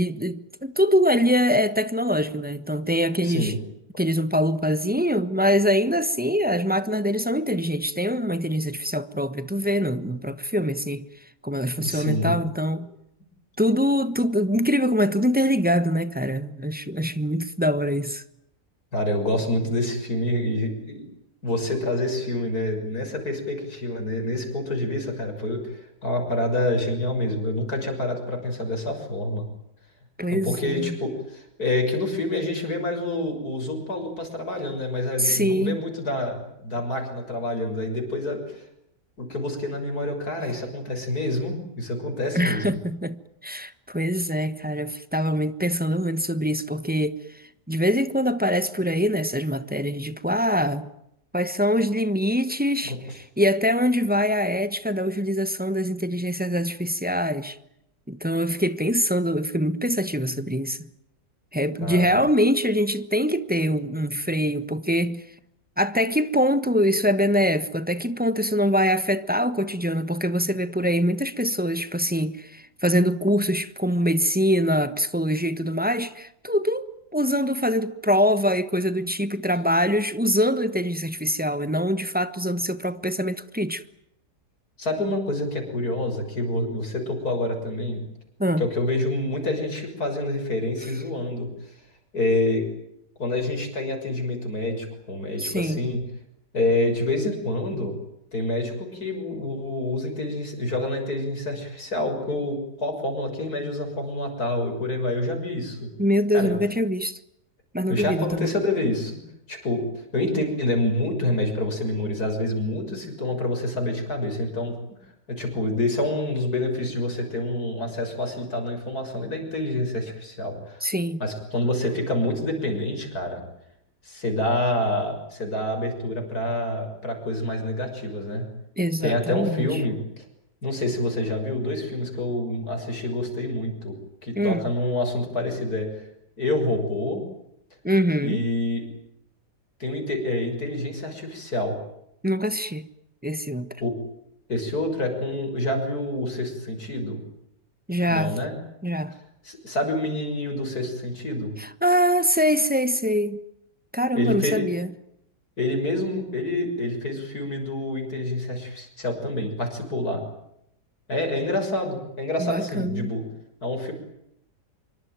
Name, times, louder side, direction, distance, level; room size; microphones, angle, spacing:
voice 1, 0.0-3.5 4.0-11.1 11.4-12.9 13.6-18.2 30.2-30.9 35.2-35.8 42.3-50.9 51.3-57.6 58.1-60.9 61.5-65.2 65.8-83.8 88.4-88.7 95.4-96.0 106.0-107.2 107.7-108.5 120.8-121.2 128.8-129.8 134.3-134.7 137.8-138.5 142.2-142.9 143.2-143.8 147.9-148.4 148.8-149.1 151.6-153.4 153.9-154.9 162.4-163.1, equal, 5° right, 1.0 m, -24 dB
voice 2, 3.2-3.6 11.8-12.4 18.9-21.0 21.4-29.5 30.3-38.6 39.2-42.8 52.8-53.0 61.8-62.2 84.8-88.0 88.6-91.5 92.1-92.7 93.2-96.0 96.5-97.9 98.3-105.9 106.3-106.6 107.9-109.2 109.5-109.8 110.1-114.7 115.3-120.8 121.2-123.4 124.0-128.5 129.0-130.3 130.6-134.0 134.2-135.9 136.4-137.2 138.2-138.8 139.8-141.8 143.8-143.9 144.5-147.2 148.1-148.5 149.5-151.5 154.2-154.6 155.6-160.2 161.1-163.2 163.6-163.9, left 1 dB, 60° left, 7.0 m, -27 dB
26.5 x 24.0 x 9.3 m
omnidirectional pair, 1.8 m